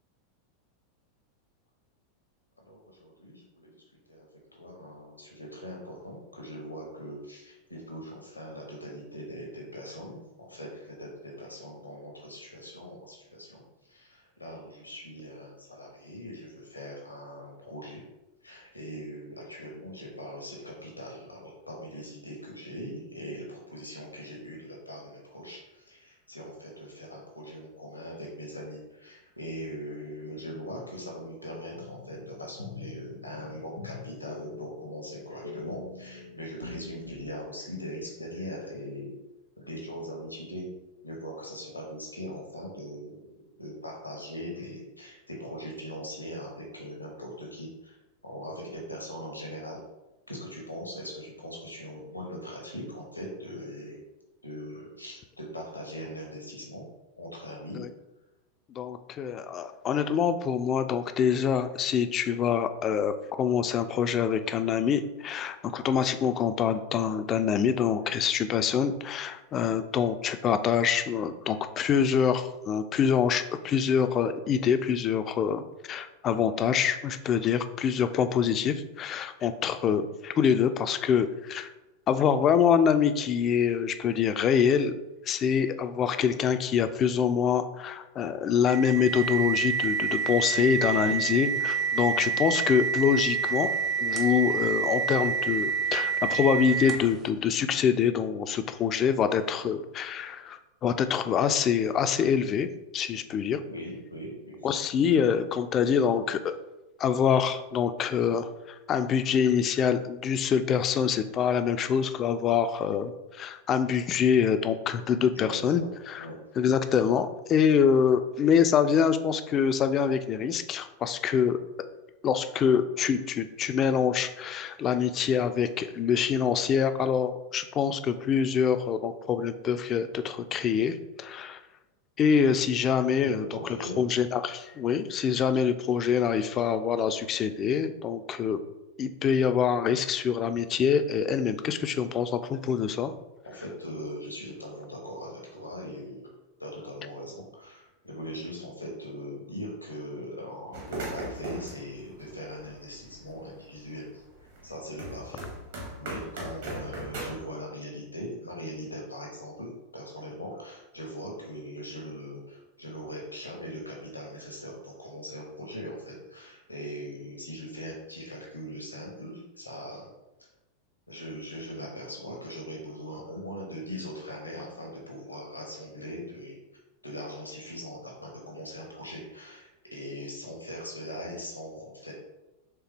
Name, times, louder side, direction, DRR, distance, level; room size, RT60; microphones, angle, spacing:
voice 1, 2.7-4.3 4.5-18.0 18.4-39.1 39.6-40.7 41.0-48.0 48.2-49.8 50.3-54.0 54.4-56.9 57.2-57.8 103.7-104.7 115.3-115.9 116.2-116.4 133.2-134.2 143.4-146.3 146.6-154.2 154.6-155.5 156.0-170.1 170.4-170.5 171.1-176.6 177.0-182.1, equal, 85° left, -1 dB, 0.9 m, -40 dB
sound 1, 31.7-37.3, left 4 dB, 90° right, 0.7 m, -43 dB
voice 2, 58.7-81.7 82.1-85.0 85.2-93.7 94.0-102.7 102.9-103.6 104.6-106.5 107.0-116.3 116.6-121.6 122.2-131.6 132.2-138.6 139.0-143.1, left 7 dB, 30° left, 10 dB, 0.3 m, -25 dB
sound 2, 88.7-97.2, right 6 dB, 25° right, 0.7 m, -28 dB
sound 3, 150.7-153.4 153.7-157.4, right 1 dB, 60° right, 1.4 m, -39 dB
4.4 x 3.3 x 3.4 m, 1.0 s
figure-of-eight pair, 90°, 0 cm